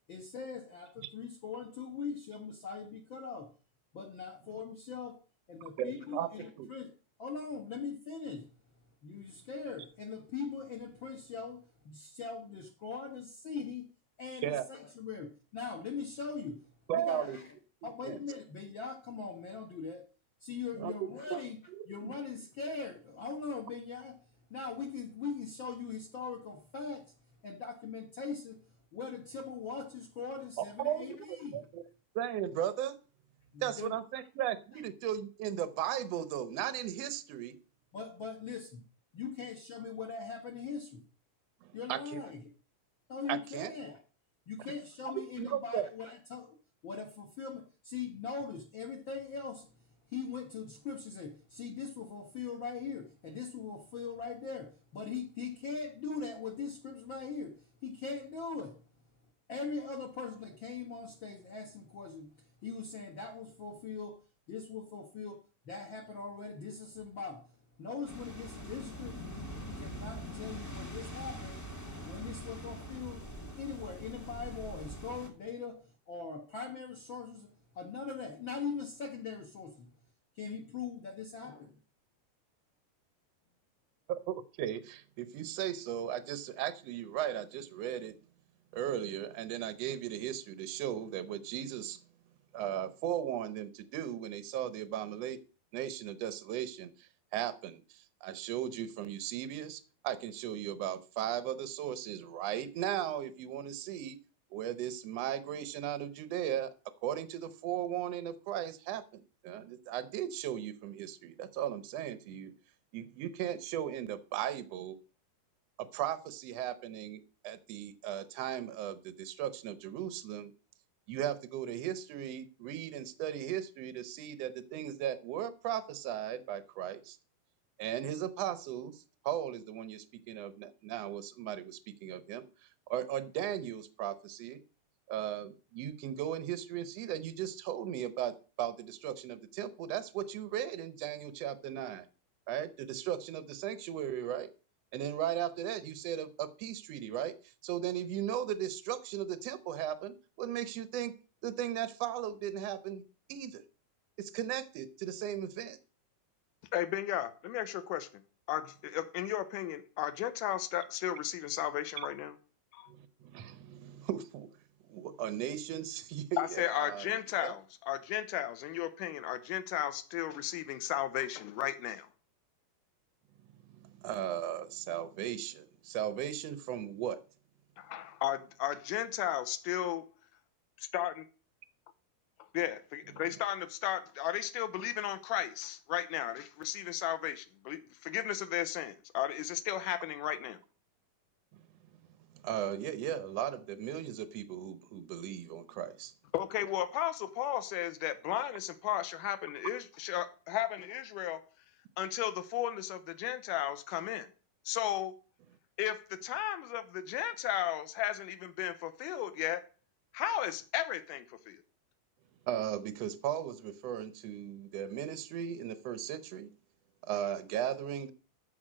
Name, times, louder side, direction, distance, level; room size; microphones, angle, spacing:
voice 1, 0.1-3.5 3.9-5.2 5.5-6.9 7.2-8.5 9.0-13.8 14.2-16.6 16.9-17.5 17.8-20.1 20.4-21.6 21.9-24.2 24.5-27.1 27.4-28.6 28.9-31.7 33.5-34.0 34.7-34.8 37.9-38.8 39.1-41.0 41.7-42.5 43.1-44.0 44.5-46.6 46.8-49.7 50.1-58.8 59.5-62.3 62.6-64.2 64.5-65.4 65.6-67.5 67.8-69.3 69.7-71.6 72.1-73.3 73.6-79.9 80.4-81.7, left 5 dB, 55° left, 1.3 m, -41 dB
voice 2, 5.8-6.3 6.6-6.7 14.4-14.7 16.9-17.4 17.8-18.2 20.8-21.4 21.7-22.1 30.8-31.8 32.1-33.0 33.6-37.6 41.6-42.2 43.3-43.7 45.0-45.9 84.1-88.2 88.7-92.0 92.5-95.4 95.7-104.2 104.5-106.7 107.0-112.5 112.9-115.0 115.8-120.5 121.1-127.2 127.8-132.4 132.9-134.6 135.1-142.1 142.5-144.5 144.9-147.3 147.6-151.1 151.4-153.0 153.3-153.6 154.2-155.8 162.9-164.5 164.9-167.5 173.8-177.2 191.5-191.6 192.3-196.1 212.4-216.5 217.0-218.1, right 11 dB, 75° right, 1.5 m, -37 dB
sound 1, 68.0-75.3, equal, 20° left, 0.4 m, -43 dB
voice 3, 156.7-158.2 158.5-162.3 162.7-162.9 166.4-172.1 177.8-180.1 180.9-181.1 182.5-190.6 196.3-201.4 202.0-204.3 204.7-205.1 205.8-209.6 210.1-211.6, left 13 dB, 75° left, 2.4 m, -34 dB
14.0 x 4.7 x 6.3 m
omnidirectional pair, 4.1 m